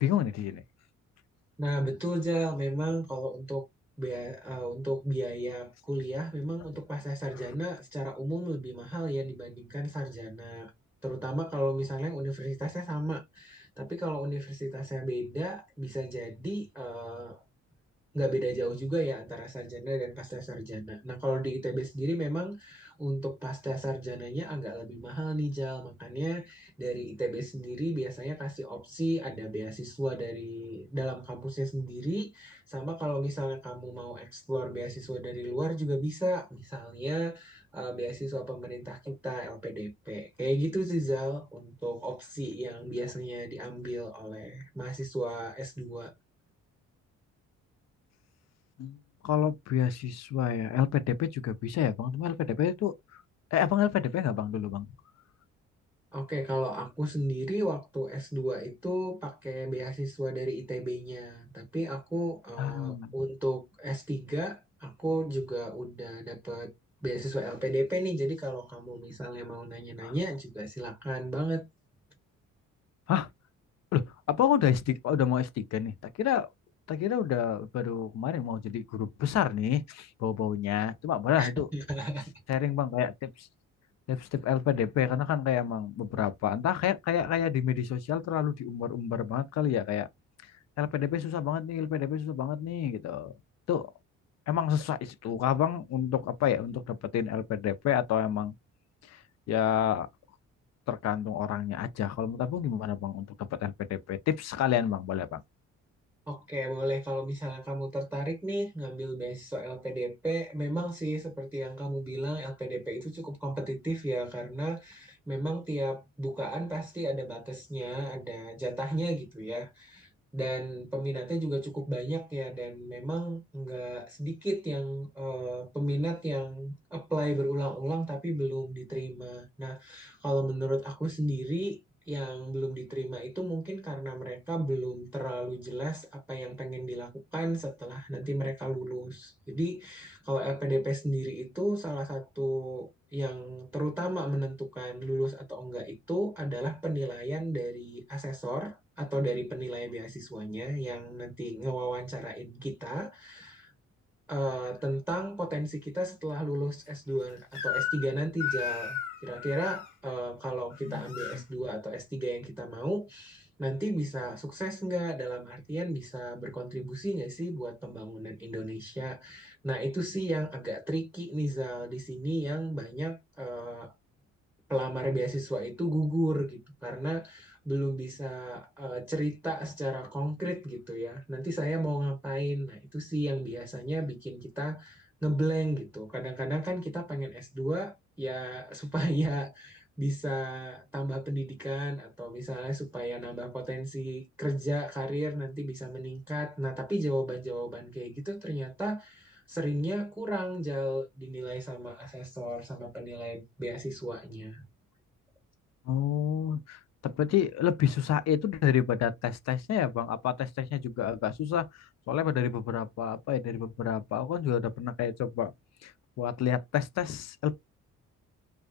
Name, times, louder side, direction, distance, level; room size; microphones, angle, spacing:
voice 1, 0.0-0.6 48.8-49.0 49.2-52.9 53.5-54.9 62.6-63.1 70.0-70.1 73.1-73.3 73.9-76.5 76.9-81.7 82.5-83.5 84.1-90.1 90.8-93.3 93.7-93.9 94.5-98.5 99.1-99.2 99.5-100.1 100.9-105.4 160.8-161.0 205.9-215.5 215.8-215.9 216.2-217.6, left 10 dB, 60° left, 0.4 m, -29 dB
voice 2, 1.6-3.6 4.0-10.7 11.0-17.4 18.1-46.1 56.1-66.7 67.0-71.6 81.4-82.3 106.3-131.8 132.1-153.7 154.3-173.9 174.7-204.6, right 1 dB, 5° right, 0.7 m, -34 dB
Crying sobbing / Screech, 157.6-158.1 158.4-159.9 160.7-161.4, left 9 dB, 85° left, 0.9 m, -34 dB
2.3 x 2.3 x 2.4 m
cardioid pair, 90°, 30 cm